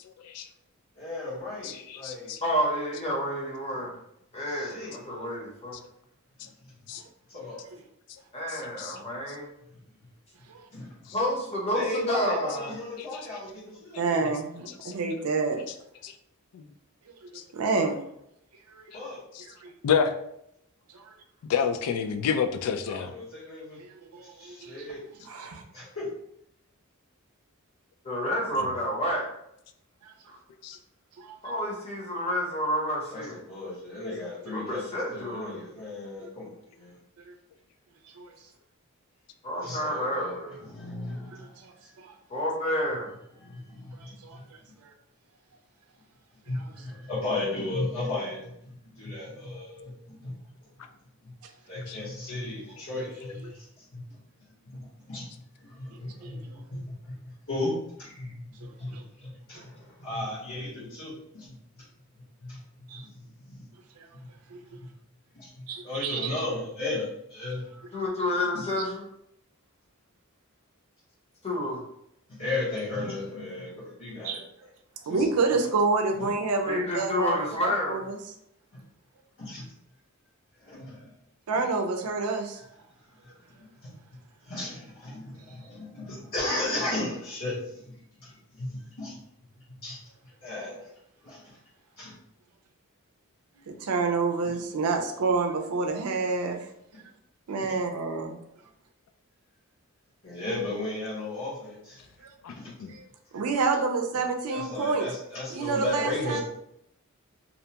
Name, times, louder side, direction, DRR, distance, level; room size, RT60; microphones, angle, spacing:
voice 1, 1.0-2.3 4.5-5.0 7.3-7.6 10.7-11.1 11.7-14.3 18.9-19.2 22.9-23.8 24.4-25.0 25.3-26.1 33.1-37.0 39.6-41.5 41.8-41.9 43.4-44.4 46.4-50.3 51.2-51.3 51.7-53.6 53.9-54.0 54.7-55.2 55.6-56.4 56.7-57.1 57.5-59.0 59.2-61.5 62.4-62.6 62.9-63.6 64.1-64.3 65.3-67.7 68.5-68.6 72.4-74.4 75.1-75.7 79.4-79.6 80.6-81.0 81.5-81.6 83.2-83.4 83.8-83.9 84.4-89.2 89.8-90.0 90.4-90.8 91.2-91.4 92.0-92.1 100.2-102.0 102.5-102.7 104.5-106.4, left 2 dB, 70° left, -9 dB, 1.0 m, -35 dB
voice 2, 1.6-2.4 6.9-7.0 8.5-9.0 13.0-13.1 14.8-14.9 16.0-16.1 16.5-16.6 17.3-17.4 18.9-19.0 19.3-19.4 19.8-20.1 21.5-23.1 30.6-30.8 51.9-52.0 102.4-102.5 102.8-102.9, left 7 dB, 90° left, 6 dB, 0.3 m, -29 dB
voice 3, 2.4-4.0 4.3-5.8 8.3-9.5 11.1-12.7 28.0-29.3 30.3-30.4 31.4-33.4 34.5-35.6 39.4-40.6 42.3-43.1 67.9-69.0 71.4-71.8 76.6-78.1, equal, 30° left, -3 dB, 0.8 m, -29 dB
voice 4, 14.0-15.6 17.5-18.0 18.7-19.0 19.6-19.7 20.9-21.1 23.8-24.8 25.2-25.6 30.0-30.1 31.2-31.4 36.2-36.3 37.2-37.3 38.2-38.3 41.4-41.7 42.0-42.1 44.0-44.4 46.5-46.7 53.4-53.5 56.2-56.6 58.6-59.0 62.9-63.0 64.0-64.1 64.5-64.6 65.7-66.3 74.2-74.4 75.0-78.2 81.5-82.6 93.7-96.6 97.5-98.4 102.2-102.3 102.9-103.1 103.3-105.1 105.5-106.4, right 4 dB, 80° right, 4 dB, 0.4 m, -29 dB
2.6 x 2.2 x 2.8 m, 0.76 s
head